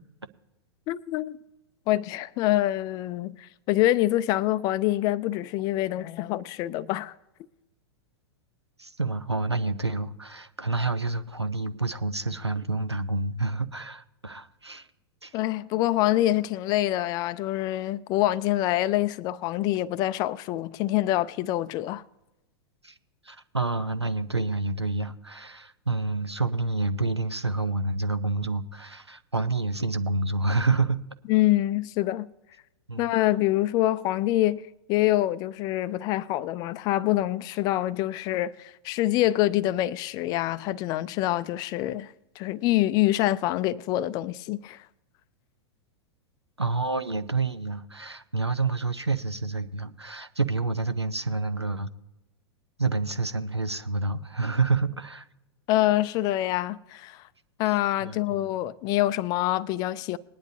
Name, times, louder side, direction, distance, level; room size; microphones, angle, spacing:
voice 1, 0.9-1.4 1.9-7.1 15.3-22.0 31.3-32.3 33.0-34.6 34.9-42.1 42.4-44.8 55.7-57.2 57.6-60.2, left 15 dB, 30° left, 0.4 m, -25 dB
voice 2, 8.8-14.9 15.2-15.3 22.8-22.9 23.3-31.0 32.9-33.1 46.6-51.9 52.8-55.2 57.7-58.4, right 3 dB, 90° right, 0.6 m, -28 dB
20.5 x 10.0 x 2.8 m
figure-of-eight pair, 95°, 14 cm